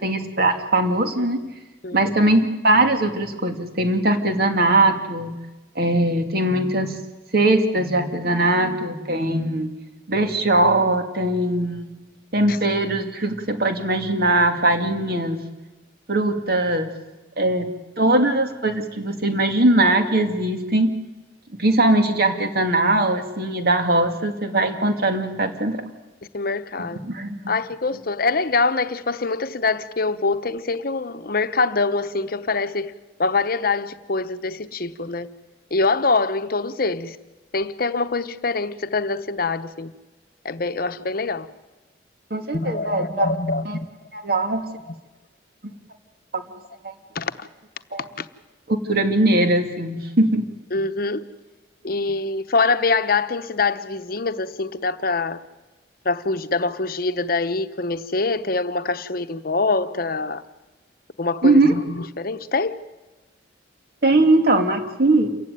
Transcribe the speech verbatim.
tem esse prato famoso, né? Uhum. Mas também várias outras coisas. Tem muito artesanato, é, tem muitas cestas de artesanato, tem brechó, tem temperos, tudo que você pode imaginar, farinhas, frutas, é, todas as coisas que você imaginar que existem, principalmente de artesanal, assim, e da roça, você vai encontrar no Mercado Central. Esse mercado. Ai, que gostoso. É legal, né, que, tipo assim, muitas cidades que eu vou tem sempre um mercadão, assim, que oferece uma variedade de coisas desse tipo, né? E eu adoro em todos eles. Sempre tem alguma coisa diferente pra você trazer da cidade, assim. É bem, eu acho bem legal. Com certeza, é. Pra você conhecer legal, você você vai cultura mineira, assim. Uhum. E fora B H, tem cidades vizinhas, assim, que dá pra, pra fugir, dar uma fugida daí, conhecer? Tem alguma cachoeira em volta? Alguma coisa uhum. assim, diferente? Tem? Tem, então. Aqui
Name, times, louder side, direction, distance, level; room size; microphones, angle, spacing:
voice 1, 0.0-1.4 1.9-5.3 5.8-7.0 7.3-9.7 10.1-11.9 12.3-15.4 16.1-16.9 17.4-17.7 18.0-20.9 21.6-25.8 27.0-27.4 42.3-43.3 43.7-43.8 44.1-44.7 46.3-46.4 46.8-46.9 47.9-48.1 48.7-50.4 61.4-61.7 64.0-65.3, right 2 dB, 55° right, 2.4 m, -20 dB
voice 2, 26.3-27.0 27.5-32.9 33.2-35.3 35.7-37.2 37.5-39.9 40.4-41.5 42.5-43.9 44.9-45.0 47.1-47.5 48.2-48.3 50.7-51.2 51.8-55.4 56.0-60.4 61.2-62.8, left 3 dB, 50° left, 1.0 m, -24 dB
28.0 x 15.5 x 9.4 m
head